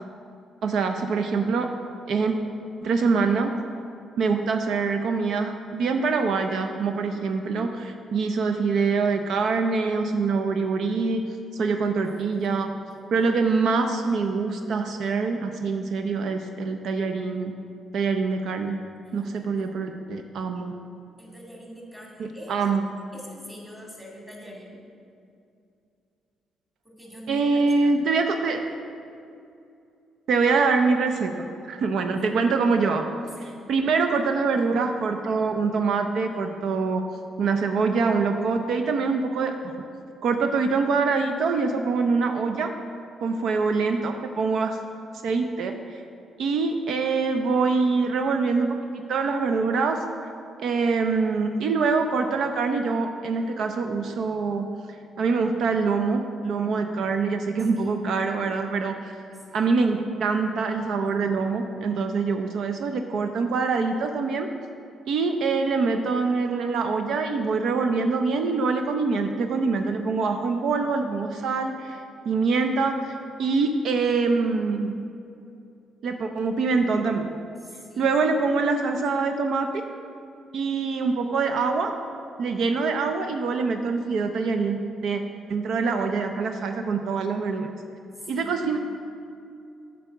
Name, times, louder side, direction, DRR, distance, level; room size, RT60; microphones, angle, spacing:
voice 1, 0.6-1.7 2.1-2.3 2.8-3.5 4.2-11.2 11.5-12.7 13.1-17.5 17.9-18.8 19.1-20.7 22.5-22.8 27.3-28.6 30.3-31.3 31.7-33.1 33.7-37.0 37.4-39.5 40.2-42.7 43.2-44.8 45.2-46.0 46.4-50.0 50.6-54.6 55.2-59.1 59.5-64.5 65.1-74.9 76.0-77.2 78.0-79.8 80.5-81.9 82.4-85.2 85.5-87.7 88.3-88.8, right 4 dB, 70° right, 5 dB, 0.5 m, -24 dB
voice 2, 12.0-12.6 13.0-13.3 19.1-19.7 21.2-22.6 23.1-24.8 26.8-28.2 32.2-32.5 33.4-33.6 57.6-58.0 59.3-59.7 77.6-78.2 88.1-88.6, equal, 10° right, -3 dB, 2.2 m, -45 dB
7.5 x 4.7 x 7.1 m, 2.5 s
cardioid pair, 90°, 0 cm